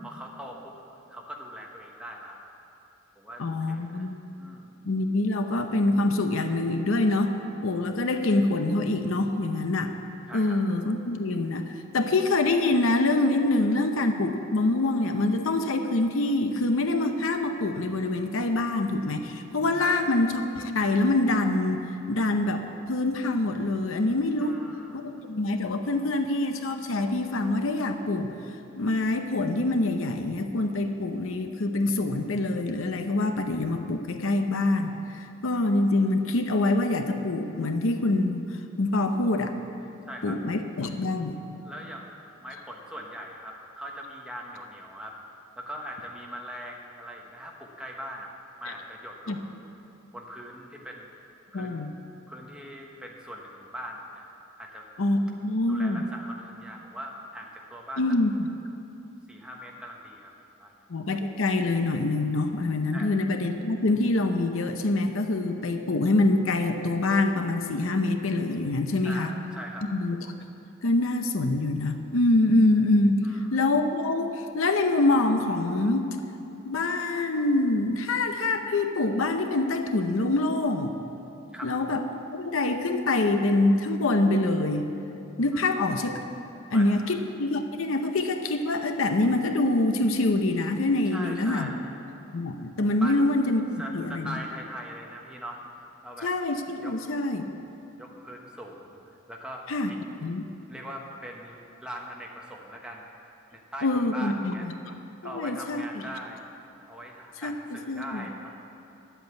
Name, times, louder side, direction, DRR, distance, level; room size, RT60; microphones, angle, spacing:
voice 1, 0.0-0.7 1.1-2.4 3.2-4.1 4.4-4.9 10.3-10.6 19.8-20.2 24.4-25.1 40.0-40.4 41.6-45.1 45.6-48.3 48.6-49.6 50.1-51.1 51.5-51.9 52.3-54.2 54.6-54.9 55.7-58.0 59.3-60.3 60.6-60.7 62.9-63.2 69.0-69.9 73.2-73.6 81.5-81.7 85.5-85.8 86.7-87.2 91.1-91.9 93.0-93.3 93.8-95.6 96.0-96.3 96.8-97.0 98.0-100.0 100.7-103.1 103.5-104.7 105.2-106.5 106.9-108.6, equal, 5° right, -1 dB, 1.2 m, -41 dB
voice 2, 3.4-4.2 4.8-10.0 10.3-24.6 24.9-39.6 40.2-41.4 49.3-49.4 51.5-51.9 55.0-56.0 58.0-58.5 60.9-69.3 69.9-70.2 70.8-73.2 73.5-76.2 76.6-81.0 81.6-82.0 82.3-84.9 85.4-86.2 86.7-91.7 92.3-93.6 93.9-94.4 96.2-97.5 99.7-99.9 100.2-100.5 103.8-104.9 105.2-105.8 107.4-108.3, left 2 dB, 65° left, 6 dB, 0.7 m, -25 dB
11.0 x 7.9 x 8.2 m, 3.0 s
head